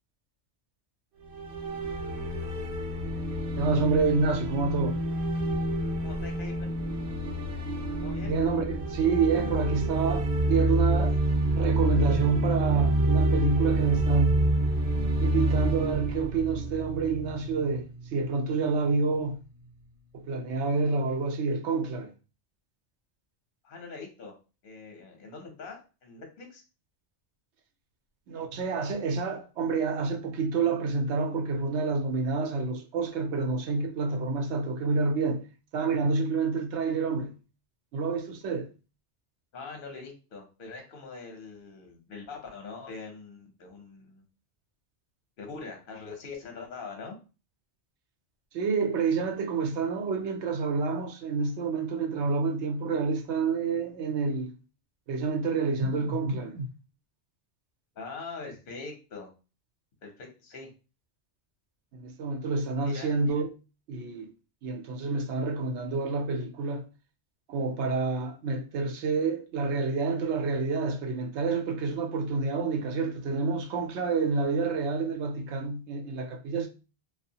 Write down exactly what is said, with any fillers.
Cada sombrero de Ignacio, ¿cómo va todo? ¿Cómo estáis ahí? ¿Todo bien? Bien, hombre, sí, bien, por aquí estaba viendo una recomendación para una película que me están invitando a ver qué opina usted, hombre, Ignacio, de si de pronto ya la vio o planea verla o algo así, El Cónclave. Ah, no la he visto. Eh, ¿en dónde está? ¿En Netflix? No sé, hace, esa, hombre, hace poquito la presentaron porque fue una de las nominadas a los Oscar, pero no sé en qué plataforma está, tengo que mirar bien. Estaba mirando simplemente el tráiler, hombre. ¿No lo ha visto usted? Ah, no la he visto, pero es como del, del Papa, ¿o no? De un, de un de cura, algo así se trataba, ¿no? Sí, precisamente como están hoy mientras hablamos, en este momento mientras hablamos en tiempo real, están eh, en el, precisamente realizando el cónclave. Ah, perfecto, perfecto, sí. En este momento lo están Mira, haciendo y, y entonces me estaban recomendando ver la película como para meterse la realidad dentro de la realidad, experimentar eso, porque es una oportunidad única, ¿cierto? Tenemos cónclave en la vida real en el Vaticano, en, en la capilla,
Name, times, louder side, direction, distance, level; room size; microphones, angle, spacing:
sound 1, 1.3-17.4, right 1 dB, 60° right, 0.7 m, -27 dB
voice 1, 3.6-5.0 8.2-11.2 11.5-14.4 15.2-19.4 20.1-22.1 28.3-35.4 35.7-37.3 37.9-38.7 48.5-54.5 55.1-56.7 61.9-63.5 63.9-64.3 64.6-66.9 67.5-76.7, right 4 dB, 90° right, 0.9 m, -28 dB
voice 2, 6.0-6.7 8.0-8.4 23.6-24.3 24.6-26.6 39.5-44.2 45.4-47.2 57.9-59.3 60.0-60.7 62.8-63.1, left 4 dB, 55° left, 0.8 m, -43 dB
sound 2, 12.9-20.6, right 2 dB, 45° right, 0.3 m, -44 dB
2.6 x 2.3 x 2.7 m
omnidirectional pair, 1.1 m